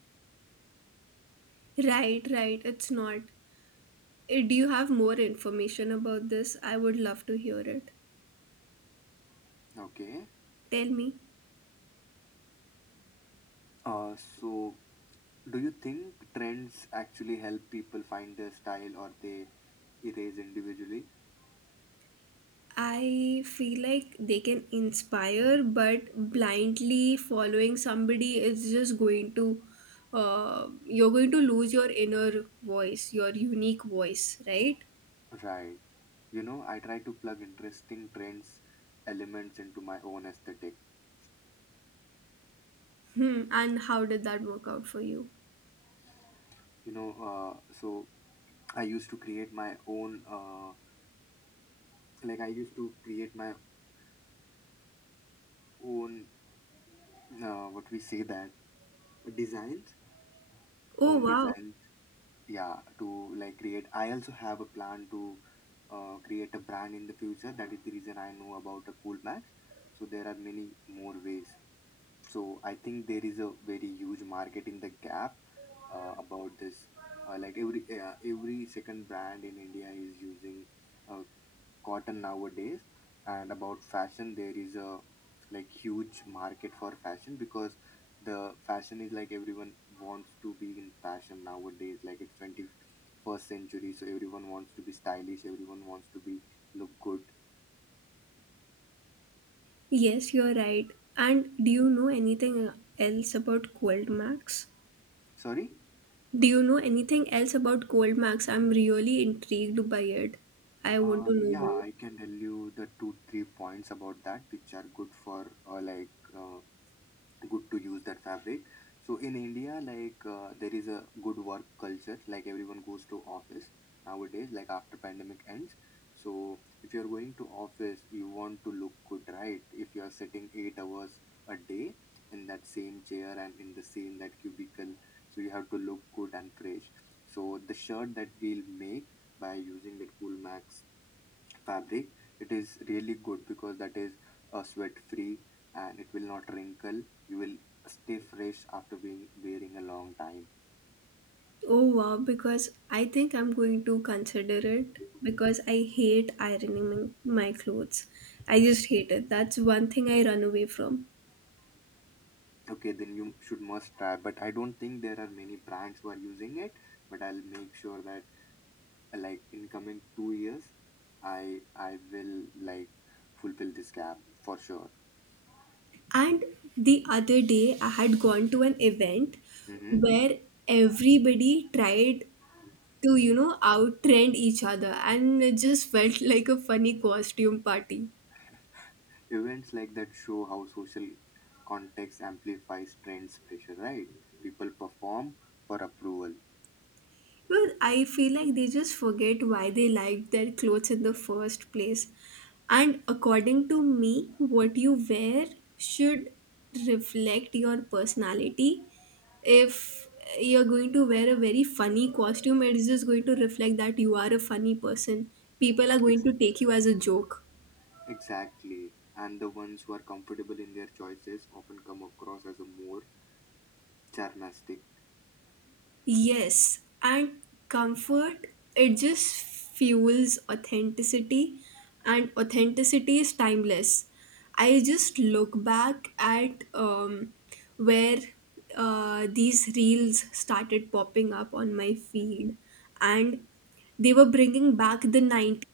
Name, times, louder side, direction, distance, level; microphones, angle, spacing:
voice 1, 1.8-3.3 4.3-7.8 10.7-11.2 22.8-29.6 30.1-34.8 43.2-45.3 61.0-61.5 77.1-77.4 99.9-104.6 106.3-110.4 110.8-111.8 151.6-154.9 155.2-158.0 158.5-161.0 176.1-179.4 179.9-180.4 180.7-182.3 183.0-188.1 197.5-202.1 202.3-206.3 206.7-208.9 209.4-215.3 215.6-217.4 218.0-218.1 226.1-226.8 227.0-227.4 227.7-228.4 228.8-229.5 229.8-231.6 232.0-234.0 234.6-237.3 237.8-238.3 238.7-242.6 243.0-243.4 244.0-245.6, right 4 dB, 65° right, 0.8 m, -26 dB
voice 2, 9.7-10.3 13.8-14.8 15.5-19.5 20.0-21.1 35.3-35.8 36.3-38.6 39.1-40.8 46.0-48.1 48.5-50.8 52.2-53.6 55.8-56.3 56.9-58.5 59.2-59.9 60.5-60.6 61.0-61.7 62.5-65.6 65.9-69.4 70.0-71.6 72.2-75.3 75.9-76.9 77.2-80.7 81.1-81.3 81.8-82.8 83.2-85.0 85.5-92.7 93.2-96.4 96.7-97.2 105.4-105.8 111.0-116.6 117.4-123.7 124.0-125.7 126.2-126.6 126.9-131.2 131.5-131.9 132.3-136.9 137.3-139.1 139.4-140.8 141.5-145.4 145.7-150.5 154.6-155.4 156.7-156.9 158.4-158.5 162.6-168.5 169.1-170.7 171.2-174.9 175.5-175.7 179.7-180.0 180.8-181.0 182.5-182.7 188.3-195.4 195.7-196.4 206.7-206.9 209.2-209.4 218.1-223.1 224.1-224.8 225.7-225.8 231.7-231.8 242.2-242.3, left 1 dB, 15° left, 3.0 m, -41 dB
head